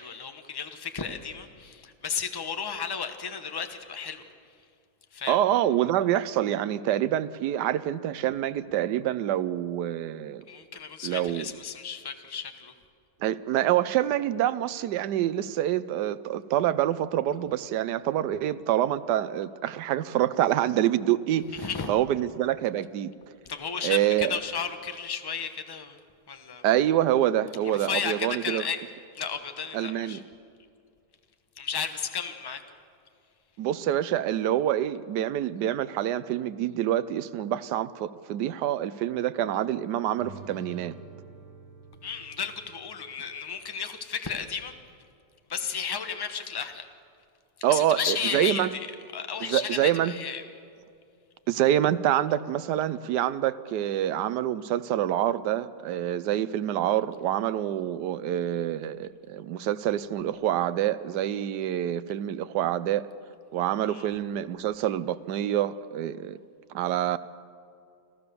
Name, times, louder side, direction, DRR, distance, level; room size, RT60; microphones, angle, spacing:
voice 1, 0.0-4.2 5.1-5.4 10.5-12.7 21.5-21.9 23.4-26.0 26.3-26.6 27.7-28.8 29.1-30.2 31.6-32.6 42.0-44.7 45.5-46.9 47.7-48.9 49.1-50.4 63.9-64.1, left 6 dB, 15° left, 7 dB, 0.9 m, -33 dB
voice 2, 5.3-10.4 11.0-11.5 13.2-21.4 21.9-23.1 23.8-24.4 26.6-28.6 29.7-30.2 33.6-40.9 47.6-48.7 49.5-50.1 51.5-63.1 63.5-66.4 66.7-67.2, right 12 dB, 75° right, 15 dB, 1.2 m, -26 dB
sound 1, 40.1-43.8, right 4 dB, 40° right, 4.2 m, -48 dB
26.0 x 15.0 x 6.9 m, 2.4 s
omnidirectional pair, 1.9 m